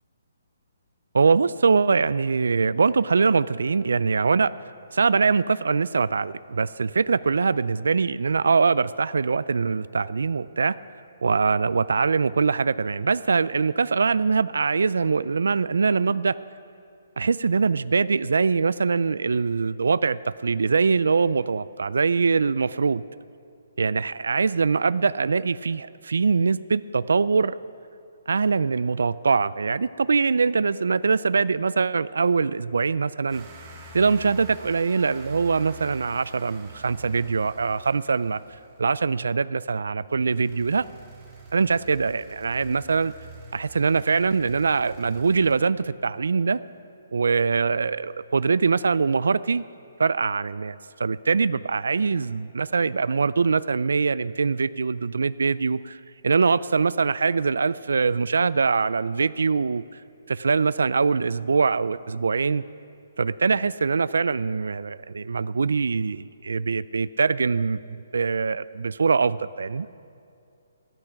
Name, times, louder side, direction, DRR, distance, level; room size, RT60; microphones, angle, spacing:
voice 1, 1.1-4.5 4.9-10.8 11.2-16.4 17.2-23.0 23.8-27.6 28.3-33.5 33.9-38.4 38.8-40.9 41.5-43.1 43.5-46.6 47.1-49.6 50.0-56.0 56.2-60.0 60.3-62.6 63.2-67.8 68.1-69.9, right 5 dB, 85° right, 16 dB, 0.3 m, -23 dB
sound 1, 33.3-39.2 40.1-45.5, right 3 dB, 15° right, 1.3 m, -46 dB
14.5 x 12.0 x 5.8 m, 2.5 s
hypercardioid pair, 175°, 0 cm